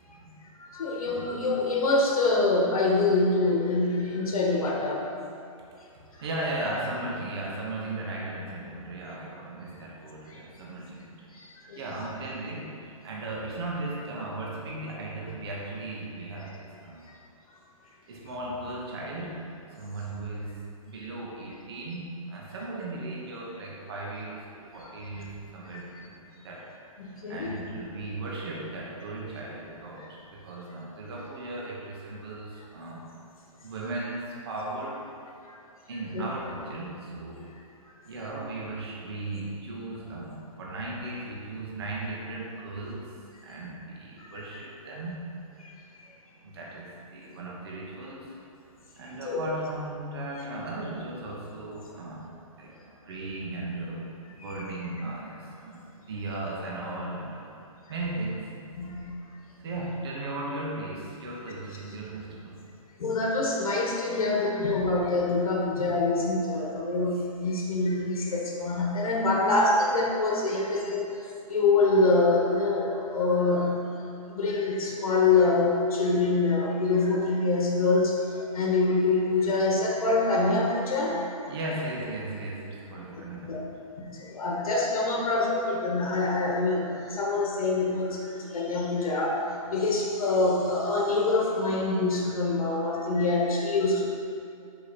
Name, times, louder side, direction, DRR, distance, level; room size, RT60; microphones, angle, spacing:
voice 1, 0.0-0.4 1.0-1.2 6.2-11.1 11.7-17.1 18.1-19.4 19.7-26.7 27.3-33.1 33.6-35.1 35.9-37.5 38.0-43.1 43.4-45.3 46.4-48.4 49.0-57.5 57.9-58.5 59.6-62.6 81.5-83.6, right 2 dB, 45° right, -4 dB, 1.1 m, -36 dB
voice 2, 0.6-5.1 6.1-6.2 10.3-10.4 11.3-11.8 17.1-17.2 25.7-25.8 27.0-27.5 30.0-30.1 35.4-35.6 36.1-36.2 44.2-44.3 45.6-45.7 49.2-49.4 58.7-59.1 63.0-71.1 71.5-81.4 83.5-83.6 84.1-94.0, left 3 dB, 80° left, -2 dB, 1.5 m, -25 dB
5.7 x 5.1 x 4.3 m, 2.6 s
hypercardioid pair, 170°, 18 cm